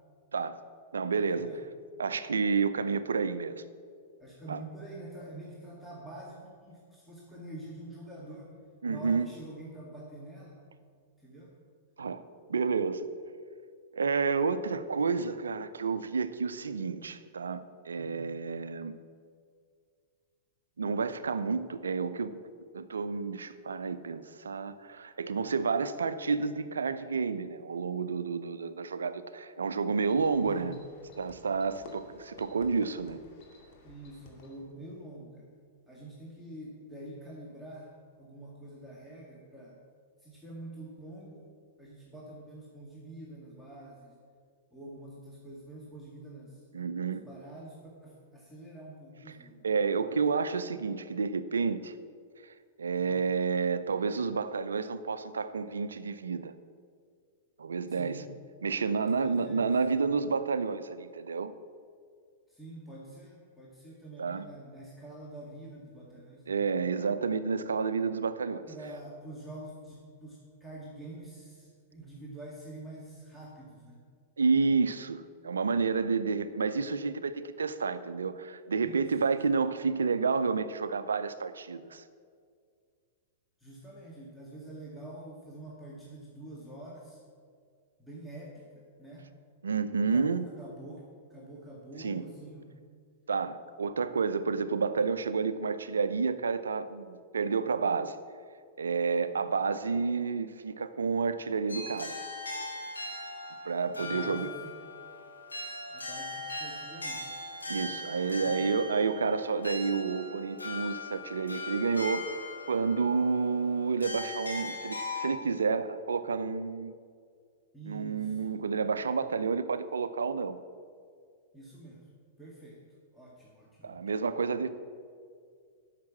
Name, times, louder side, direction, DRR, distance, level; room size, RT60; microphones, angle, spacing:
voice 1, 0.9-1.5 2.0-3.6 4.5-4.6 8.8-9.3 12.0-12.2 12.5-13.1 13.9-18.9 20.8-22.4 22.7-30.8 31.2-33.2 46.7-47.3 49.6-51.9 52.4-52.5 52.8-56.5 57.6-58.2 58.6-61.5 64.2-64.5 66.5-68.6 74.4-82.0 89.6-90.5 92.0-92.2 93.3-98.2 98.8-102.2 103.6-104.5 107.7-116.9 117.9-120.6 123.8-124.7, right 5 dB, 75° right, 13 dB, 0.6 m, -30 dB
voice 2, 4.2-8.5 8.9-10.6 11.2-11.5 18.0-18.2 30.4-30.7 33.8-35.5 35.9-37.9 38.2-39.8 40.2-41.5 41.8-44.1 44.7-46.6 47.1-49.7 53.0-53.2 57.9-58.3 59.1-59.7 62.5-66.7 68.7-74.0 78.8-79.1 83.6-87.2 88.0-89.3 90.1-92.8 103.9-104.8 105.9-107.3 107.7-108.0 108.3-108.7 117.7-118.4 121.5-122.0 122.4-122.8 123.1-124.0, right 1 dB, 5° left, -6 dB, 2.1 m, -46 dB
sound 1, 29.8-34.7, left 2 dB, 45° left, 2.4 m, -53 dB
sound 2, 101.7-115.3, left 2 dB, 85° left, 2.0 m, -40 dB
10.5 x 6.7 x 7.4 m, 2.1 s
figure-of-eight pair, 100°, 0 cm